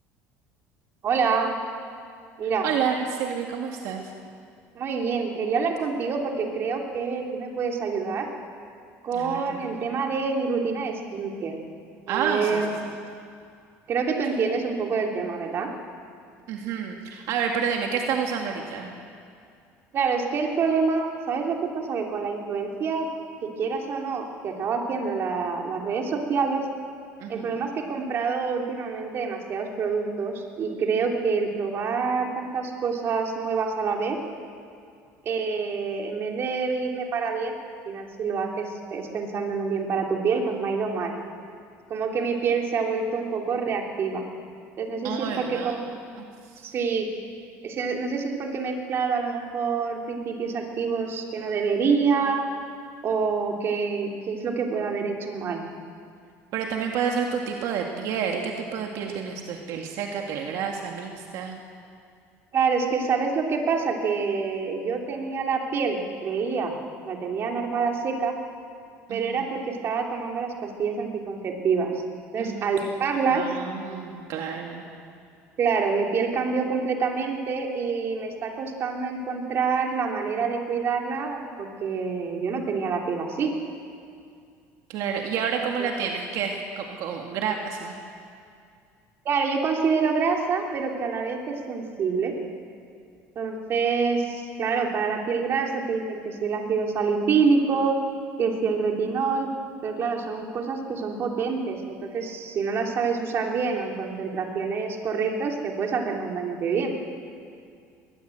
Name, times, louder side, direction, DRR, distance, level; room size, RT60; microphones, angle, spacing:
voice 1, 1.0-1.6 2.4-2.6 4.7-8.3 9.0-11.5 12.1-12.7 13.9-15.7 19.9-23.1 23.6-26.6 27.3-34.2 35.2-37.5 37.9-41.1 41.9-44.2 44.8-45.8 46.6-47.1 47.6-52.5 53.0-55.6 62.5-66.7 67.0-68.3 69.1-71.9 72.3-73.4 75.6-83.5 85.8-85.9 89.2-92.3 93.3-98.0 98.4-99.5 99.8-106.9, right 5 dB, 40° right, 1 dB, 3.1 m, -26 dB
voice 2, 2.4-4.1 9.1-9.7 12.1-12.7 16.5-18.9 27.2-27.5 45.0-45.8 46.2-46.6 56.5-61.6 69.1-69.5 72.4-72.7 73.3-74.9 84.9-87.9, right 7 dB, 65° right, 1 dB, 2.2 m, -29 dB
21.5 x 19.5 x 7.9 m, 2.3 s
cardioid pair, 125°, 6 cm